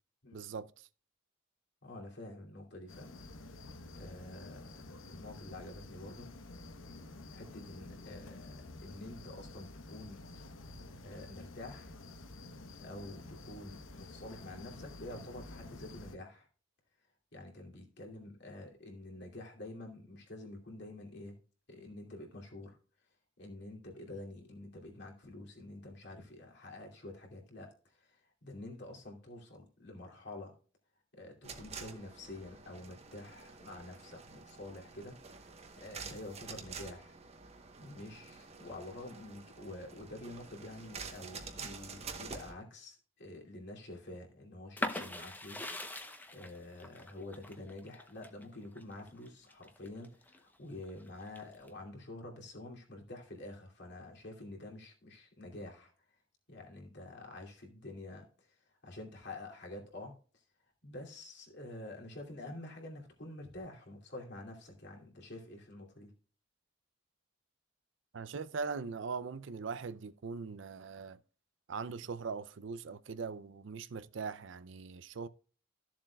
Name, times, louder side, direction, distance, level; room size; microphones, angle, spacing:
voice 1, 0.3-0.9 68.1-71.2 71.7-75.3, right 5 dB, 60° right, 0.5 m, -41 dB
voice 2, 1.8-3.2 4.0-6.3 7.3-10.2 11.0-12.0 12.8-16.5 17.3-21.4 21.7-22.8 23.4-30.5 31.2-37.2 37.8-55.9 56.5-60.4 60.8-66.1, left 2 dB, 55° left, 2.6 m, -48 dB
sound 1, 2.9-16.2, left 2 dB, 75° left, 1.0 m, -50 dB
sound 2, 31.4-42.5, right 5 dB, 30° right, 1.0 m, -48 dB
sound 3, 44.8-50.4 50.8-51.7, left 1 dB, 10° left, 0.8 m, -41 dB
14.0 x 7.3 x 2.3 m
head